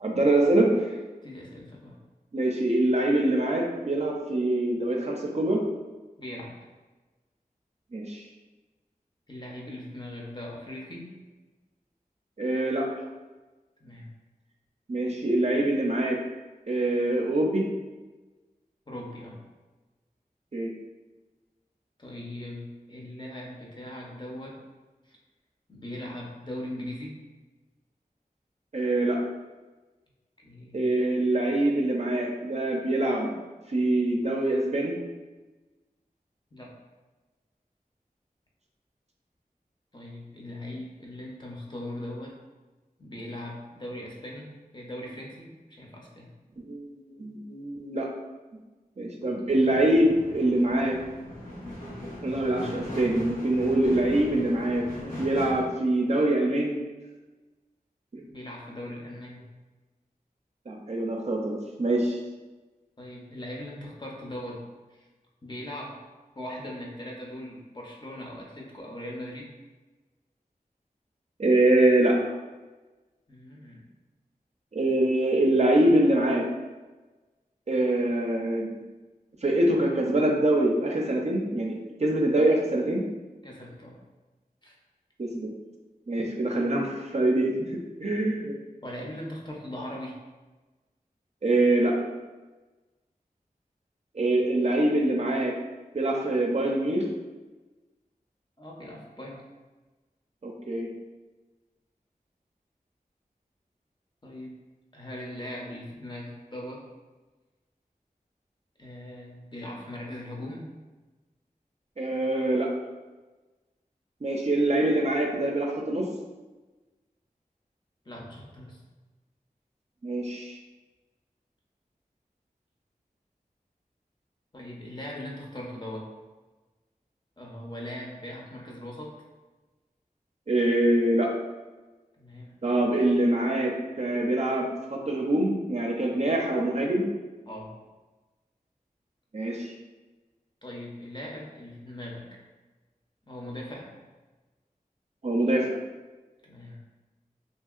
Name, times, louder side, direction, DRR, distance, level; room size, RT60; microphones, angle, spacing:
voice 1, 0.0-1.0 2.3-5.6 7.9-8.2 12.4-12.9 14.9-16.2 16.7-17.6 20.5-20.7 28.7-29.2 30.7-33.4 33.7-35.0 46.7-48.1 49.0-51.0 52.2-54.9 55.2-56.8 58.1-58.2 60.7-62.2 71.4-72.2 74.7-76.5 77.7-78.8 79.4-83.0 85.2-85.5 86.1-88.5 91.4-91.9 94.1-95.5 95.9-97.1 100.4-100.9 112.0-112.7 114.2-116.1 120.0-120.6 130.5-131.3 132.6-137.1 139.3-139.8 145.2-145.8, right 1 dB, 45° right, 0 dB, 0.4 m, -24 dB
voice 2, 1.2-2.0 6.2-6.5 9.3-11.1 13.8-14.1 18.9-19.4 22.0-24.6 25.0-25.2 25.7-27.2 30.4-30.8 36.5-36.7 39.9-42.3 43.0-46.3 49.2-49.5 58.3-59.5 63.0-64.6 64.9-65.1 65.4-66.0 66.3-69.5 73.3-73.8 83.4-84.0 84.6-84.8 88.8-90.2 98.6-99.4 104.2-104.5 104.9-106.8 108.8-110.7 118.1-118.8 124.5-126.1 127.4-129.1 132.2-132.6 137.5-137.7 140.6-142.3 143.3-143.9 146.5-146.8, left 1 dB, 30° left, -2 dB, 0.6 m, -40 dB
sound 1, 49.5-55.6, equal, 65° left, 1.2 m, -39 dB
2.8 x 2.7 x 2.4 m, 1.2 s
wide cardioid pair, 45°, 15 cm